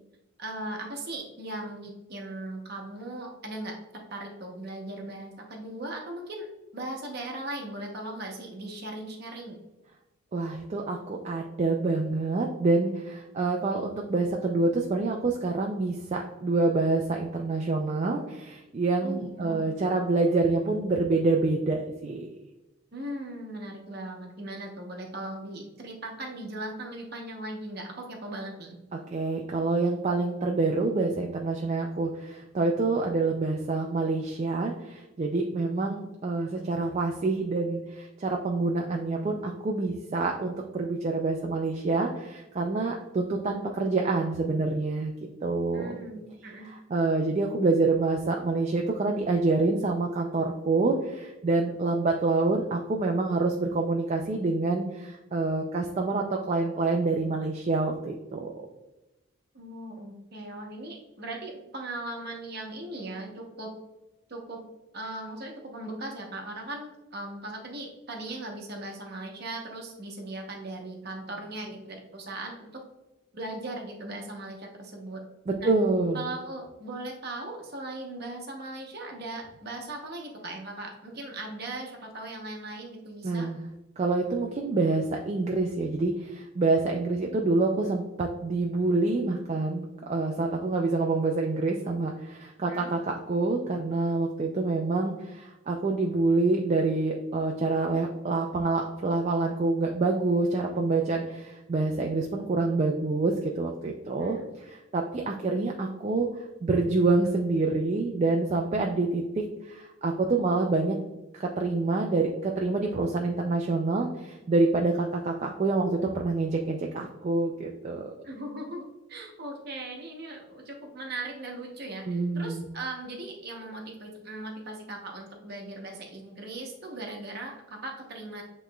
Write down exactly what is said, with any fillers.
Eee, apa sih yang bikin kamu ada nggak tertarik tuh belajar bahasa kedua atau mungkin bahasa daerah lain? Boleh tolong nggak sih di-sharing-sharing? Wah, itu aku ada banget dan, eee, kalau untuk bahasa kedua tuh sebenarnya aku sekarang bisa dua bahasa internasional yang, Oh, eee, cara belajarnya pun berbeda-beda sih. hmm, menarik banget. Gimana tuh? Boleh tolong diceritakan, dijelaskan lebih panjang lagi nggak? Aku kepo banget nih. Oke, kalau yang paling terbaru bahasa internasional yang aku tahu itu adalah bahasa Malaysia. Jadi memang, eee, secara fasih dan cara penggunaannya pun aku bisa untuk berbicara bahasa Malaysia karena tuntutan pekerjaan sebenarnya gitu. Mmm, mhm. Eee, jadi aku belajar bahasa Malaysia itu karena diajarin sama kantorku dan lambat laun aku memang harus berkomunikasi dengan, eee, customer atau klien-klien dari Malaysia waktu itu. Oh, oke. Wah, ini berarti pengalaman yang ini ya, cukup cukup, eee, maksudnya cukup membekas ya, Kak? Karena kan, mmm, Kakak tadi tadinya nggak bisa bahasa Malaysia, terus disediakan dari kantornya gitu, dari perusahaan untuk belajar gitu bahasa Malaysia tersebut. Nah, kalau Betul. aku boleh tahu selain bahasa Malaysia ada bahasa apa lagi tuh, Kak, yang Kakak mungkin ada, siapa tahu yang lain-lain gitu bisa? Nah, kalau itu mungkin bahasa Inggris ya. Jadi bahasa Inggris itu dulu aku sempat dibully bahkan, eee, saat aku nggak bisa ngomong bahasa Inggris sama Mhm. kakak-kakakku karena waktu itu memang aku dibully dari, eee, cara le la pengala pelafalanku nggak bagus, cara pembacaan bahasa Inggris pun kurang bagus gitu waktu itu. Mhm. Tapi akhirnya aku berjuang sendiri dan sampai ada di titik aku tuh malah banyak keterima dari keterima di perusahaan internasional daripada kakak-kakakku yang waktu itu pernah ngejek-ngejek aku gitu. Oke, ini ini cukup menarik dan lucu ya. Terus, Mhm. mmm, jadi yang memotivasi memotivasi Kakak untuk belajar bahasa Inggris tuh gara-gara Kakak keterima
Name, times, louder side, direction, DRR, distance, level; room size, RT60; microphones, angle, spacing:
voice 1, 0.4-6.5 6.7-9.6 19.0-19.6 22.9-28.8 45.7-46.7 59.5-63.7 64.3-64.6 64.9-72.8 73.3-75.2 75.6-75.7 76.1-83.5 92.7-92.9 104.2-104.5 118.2-128.4, right 2 dB, 50° right, 1 dB, 0.8 m, -38 dB
voice 2, 10.3-22.3 28.9-45.1 45.4-46.0 46.6-58.5 75.5-76.2 83.2-83.6 84.0-111.0 111.3-118.1 122.1-122.6, right 3 dB, 30° right, 1 dB, 0.3 m, -27 dB
7.8 x 3.1 x 2.2 m, 1.0 s
head